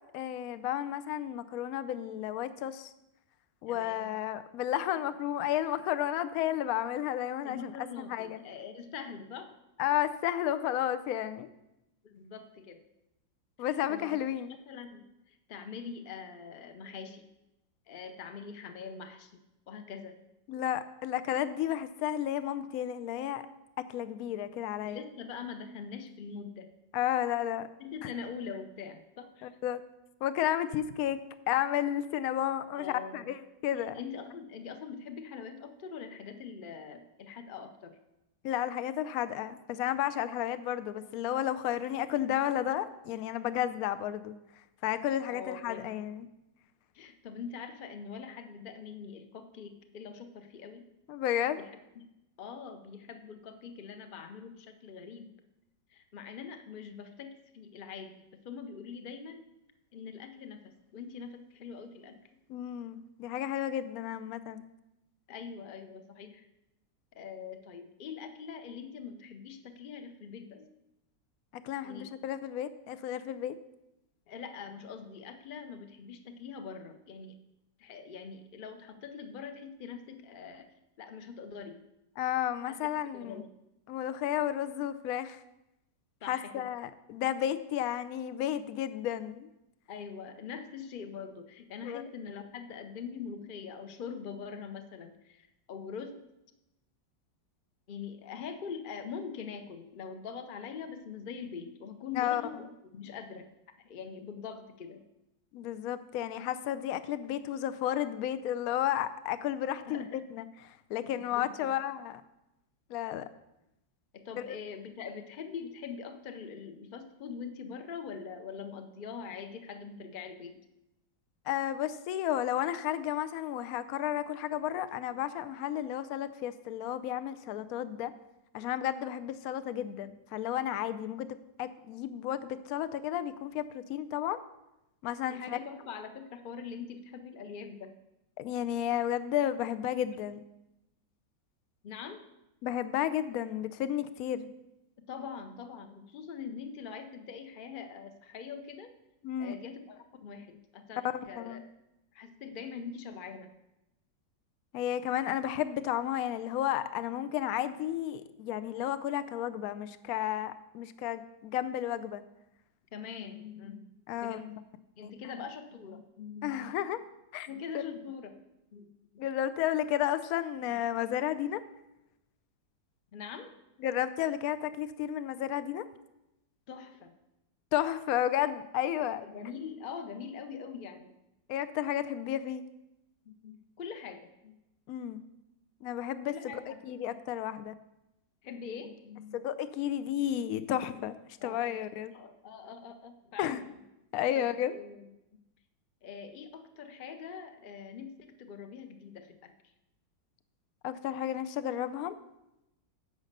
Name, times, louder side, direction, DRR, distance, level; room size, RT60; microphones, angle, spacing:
voice 1, 0.1-2.9 3.6-7.7 8.1-8.4 9.8-11.5 13.6-14.5 20.5-23.4 23.9-25.0 26.9-27.7 29.4-29.8 30.2-31.2 31.5-33.3 33.6-34.0 38.4-44.3 44.8-46.3 51.1-51.6 62.5-64.6 71.6-73.5 82.2-83.4 83.9-85.4 86.2-89.5 91.8-92.0 102.1-102.4 105.5-110.4 110.9-112.2 112.9-113.3 114.4-114.5 121.5-128.1 128.5-131.3 131.6-134.4 135.0-135.4 138.4-140.4 142.6-144.5 149.2-149.6 151.0-151.6 154.7-162.2 164.1-164.4 166.4-167.0 167.3-167.5 169.2-171.6 173.8-175.8 177.7-179.2 181.5-182.6 184.9-185.2 185.8-186.3 186.8-187.7 189.3-191.1 191.4-192.1 193.4-193.6 194.1-194.7 200.8-202.1, left 11 dB, 70° left, 12 dB, 0.9 m, -32 dB
voice 2, 3.7-4.1 7.4-9.5 12.0-12.8 13.7-14.2 14.6-17.3 17.9-19.4 19.7-20.2 24.8-26.7 27.8-29.5 32.7-33.3 33.8-37.9 45.3-45.9 46.9-50.8 51.6-52.0 52.4-55.3 55.9-59.4 59.9-62.2 65.3-66.5 67.1-70.7 71.8-72.1 74.3-77.4 77.8-80.6 81.0-81.7 82.7-82.8 83.1-83.5 86.2-86.7 89.9-96.1 97.9-103.5 103.8-105.0 109.9-110.1 111.0-111.7 114.1-120.6 135.3-137.9 141.8-142.2 145.1-148.9 149.4-151.6 152.1-153.5 162.9-163.9 164.2-164.6 165.0-166.8 167.5-168.3 168.7-169.2 173.1-173.6 176.7-177.1 179.0-181.1 183.2-184.6 186.3-187.0 188.4-189.4 191.4-193.8 194.3-195.4 196.0-199.5, left 6 dB, 90° left, 7 dB, 0.4 m, -43 dB
10.0 x 5.3 x 6.6 m, 0.91 s
omnidirectional pair, 2.0 m